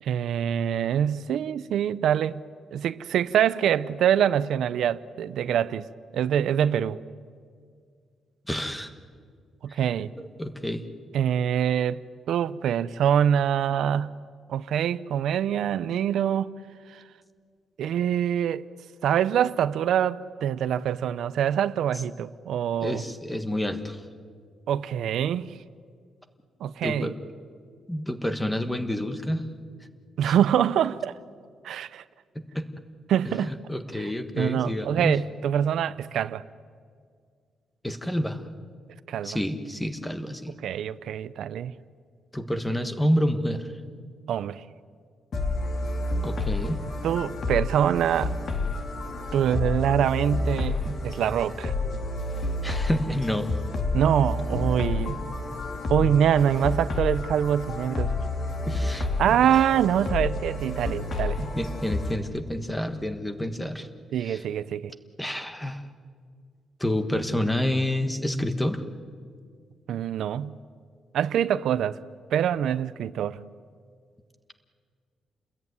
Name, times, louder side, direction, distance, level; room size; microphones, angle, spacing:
voice 1, 0.0-2.4 2.7-5.9 6.1-7.0 9.6-10.1 11.1-12.0 12.3-14.1 14.5-16.5 16.9-17.0 17.8-18.6 19.0-23.0 24.7-25.5 26.6-27.1 30.2-31.1 31.6-32.0 33.1-33.5 33.9-34.0 34.3-36.4 39.1-39.4 40.6-41.7 44.3-44.6 47.0-48.3 49.3-50.8 51.0-51.7 53.9-55.2 55.9-58.1 59.2-61.4 64.1-64.9 69.9-70.6 71.1-72.0 72.3-73.4, right 9 dB, 70° right, 0.6 m, -25 dB
voice 2, 8.5-8.9 9.7-9.8 10.2-10.8 22.8-24.0 26.8-27.2 27.9-29.4 30.2-30.3 32.3-32.7 33.2-35.2 37.8-38.4 39.2-40.5 42.3-43.7 46.2-46.8 52.6-53.5 58.6-59.1 59.4-59.6 61.5-63.9 64.2-64.4 65.2-65.8 66.8-68.8, left 1 dB, 5° left, 1.4 m, -29 dB
sound 1, 45.3-62.2, left 2 dB, 40° left, 2.5 m, -30 dB
29.0 x 21.0 x 9.7 m
wide cardioid pair, 175°, 0 cm